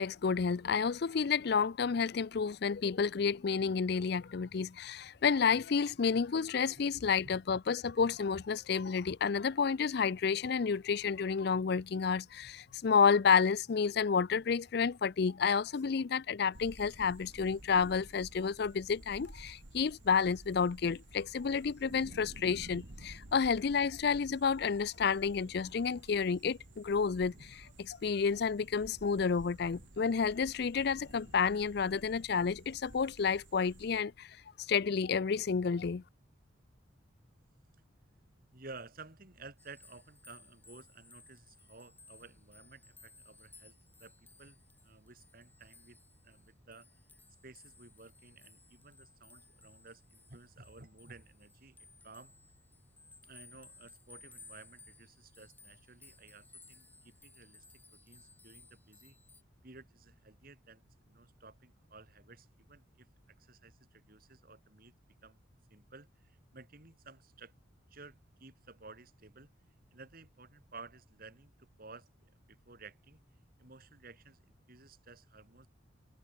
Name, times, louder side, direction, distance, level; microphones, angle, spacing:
voice 1, 0.0-34.3 34.7-36.0, left 6 dB, 55° left, 0.4 m, -30 dB
voice 2, 7.2-7.6 38.5-44.6 44.8-46.9 47.4-51.8 52.0-52.3 53.2-57.6 57.9-59.2 59.6-64.9 65.2-65.4 65.7-67.5 67.9-69.5 69.9-73.2 73.6-75.7, right 3 dB, 45° right, 2.4 m, -54 dB
sound 1, 16.5-34.0, right 1 dB, 70° right, 2.1 m, -53 dB
sound 2, 39.6-59.4, left 3 dB, 10° left, 4.6 m, -59 dB
head